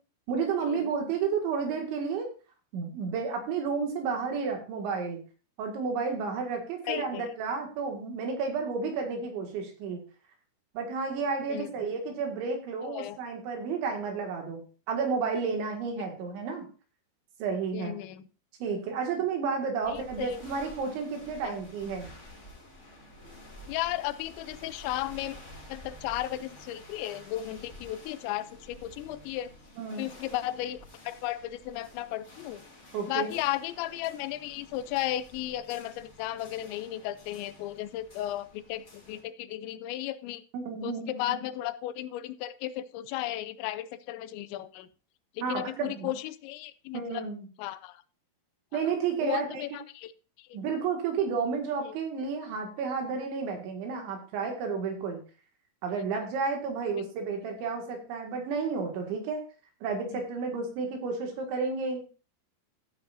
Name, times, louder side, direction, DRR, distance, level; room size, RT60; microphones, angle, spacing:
voice 1, 0.3-2.3 2.7-5.2 5.6-10.0 10.8-16.6 17.4-18.0 18.6-22.1 29.8-30.1 32.9-33.3 40.5-41.4 45.4-46.1 46.9-47.5 48.7-49.6 50.5-55.2 55.8-59.4 59.8-62.0, right 5 dB, 80° right, 3 dB, 4.3 m, -31 dB
voice 2, 6.9-7.2 11.5-11.7 12.8-13.2 17.7-18.2 19.9-20.4 21.4-21.6 23.7-25.4 25.7-29.5 30.0-30.8 31.0-32.6 33.1-40.4 40.8-44.9 45.4-47.3 47.6-48.0 48.7-48.9 49.2-50.1 50.4-50.5 51.8-51.9 57.0-57.1 60.1-60.2, left 14 dB, 85° left, 13 dB, 2.8 m, -35 dB
sound 1, 19.8-39.2, left 1 dB, 20° left, 1.9 m, -51 dB
15.0 x 9.0 x 2.6 m, 0.36 s
omnidirectional pair, 5.3 m